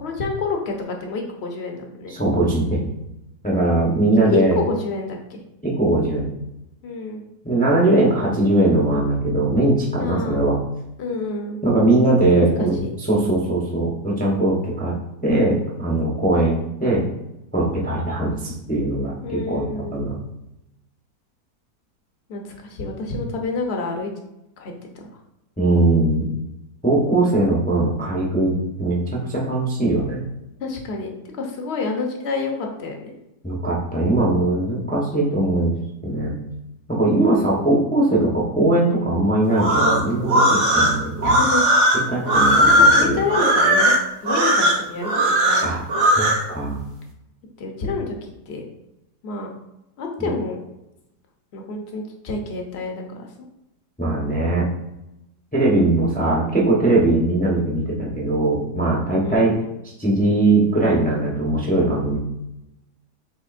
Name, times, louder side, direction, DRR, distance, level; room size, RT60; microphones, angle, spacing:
voice 1, 0.0-2.1 4.3-5.4 6.8-7.2 10.0-10.4 11.0-11.6 12.8-12.9 19.2-20.0 22.3-24.1 24.6-25.1 30.6-31.1 31.4-33.1 37.1-37.6 41.2-41.6 42.4-43.9 44.2-45.7 47.6-48.7 49.2-49.5 50.0-50.6 51.5-53.3 59.2-59.5, left 3 dB, 50° left, 2 dB, 0.8 m, -28 dB
voice 2, 2.1-2.9 3.4-4.6 5.6-6.3 7.4-10.6 11.6-14.9 15.2-17.0 17.5-19.7 19.9-20.2 25.6-26.3 26.8-30.2 33.4-35.7 36.0-36.3 36.9-41.4 42.1-43.2 45.6-45.8 46.1-46.8 50.2-50.3 54.0-54.7 55.5-59.5 60.0-62.2, right 2 dB, 10° left, -5 dB, 0.5 m, -20 dB
sound 1, 39.5-46.4, equal, 55° right, 0.7 m, -17 dB
7.1 x 2.9 x 2.5 m, 0.88 s
omnidirectional pair, 1.8 m